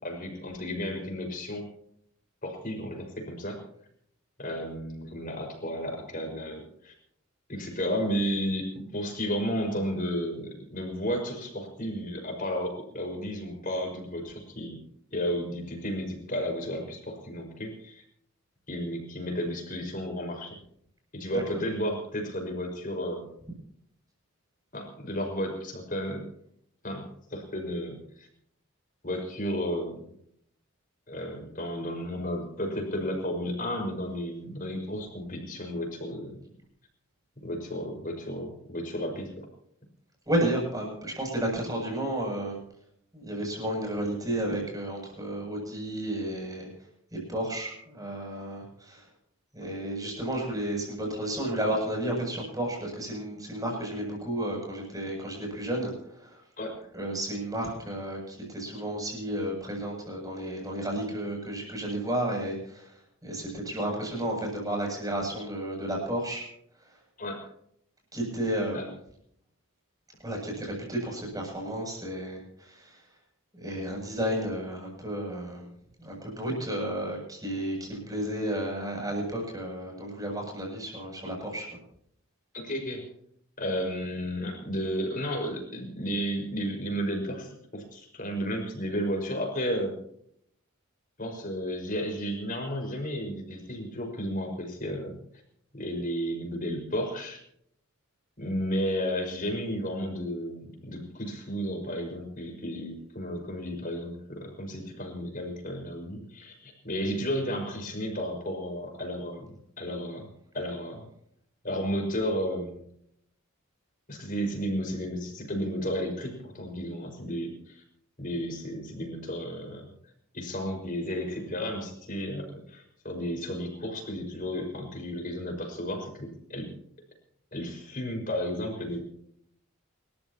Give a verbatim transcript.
avec, entre guillemets, avec une option sportive, on va dire ça comme ça, euh, comme la A trois, la A quatre, la- et cetera. Mais pour ce qui est vraiment en termes de, de voiture sportive, à part la, la Audi, ils n'ont pas toute voiture qui est la Audi T T, mais c'est pas la voiture la plus sportive non plus, qui, qui mettent à disposition au grand marché. Et tu vas D'accord. peut-être voir peut-être des voitures, euh, enfin, de leur voiture, certaines, enfin, certaines voitures euh, euh, dans, dans le monde, peut-être pas de la Formule un, mais dans les, dans les grosses compétitions de voitures, de, voitures, voitures, voitures rapides, quoi. Ouais, d'ailleurs, bah, je pense que les vingt-quatre heures du Mans, euh, il y avait souvent une rivalité avec, euh, entre Audi et, et Porsche. euh, et justement, je voulais, c'est une bonne transition, je voulais avoir ton avis en fait sur Porsche parce que c'est une, c'est une marque que j'aimais beaucoup euh, quand j'étais quand j'étais plus jeune. Ouais, Euh, c'est une marque euh, qui était souvent aussi euh, présente dans les, dans les rallyes que, que j'- que j'allais voir et, et c'était toujours impressionnant en fait de voir l'accélération de, de la Porsche ouais, qui était, euh, ouais, voilà, qui était réputée pour ses performances et, et un design euh, un peu, euh, un peu brut euh, qui, qui me plaisait euh, à, à l'époque. Euh, donc je voulais avoir ton avis sur, sur la Porsche, quoi. ok, ok. Euh, de, non, les, les, les modèles Perf, je trouve quand même de même, c'est des belles voitures. Après, euh, je pense, euh, j'ai j'ai généralement jamais détesté, j'ai toujours plus ou moins apprécié euh, les, les, les modèles Porsche, mais euh, j'ai jamais eu vraiment de, de coup de foudre, par exemple, que- que j'ai- comme, comme j'ai par exemple, euh, comme c'était par exemple le cas avec la, la Audi. Mais j'ai toujours été impressionné par rapport à leur, à leur, à leur, à leur moteur. euh, Parce que c'est c'est des, mo- c'est des- c'est pas des moteurs électriques pourtant qu'ils ont, hein, c'est des, des, c'est c'est des moteurs euh, essence, diesel, et cetera. Mais c'était euh, sur des, sur des courses que j'ai toujours eu, enfin, que j'ai eu l'occasion d'apercevoir, c'est qu'elles elles fument par exemple des,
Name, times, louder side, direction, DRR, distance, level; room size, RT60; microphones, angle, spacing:
voice 1, 0.0-1.7 2.4-3.6 4.4-6.9 7.5-14.8 15.1-18.0 18.7-20.5 21.1-23.3 24.7-26.3 26.8-28.3 29.0-30.1 31.1-36.3 37.4-39.5 56.6-56.9 67.2-67.5 68.7-68.9 82.5-83.0 83.6-90.0 91.2-95.2 95.7-97.4 98.4-111.1 111.6-112.8 114.1-117.8 118.2-119.9 120.3-126.7 127.5-129.0, equal, 40° left, 2 dB, 5.6 m, -33 dB
voice 2, 40.3-42.6 43.1-46.7 47.1-49.0 49.5-56.4 56.9-62.9 63.2-66.4 68.1-68.9 70.2-73.0 73.5-75.7 76.0-81.7, right 1 dB, 15° right, 0 dB, 7.9 m, -32 dB
29.5 x 14.0 x 3.0 m, 0.69 s
head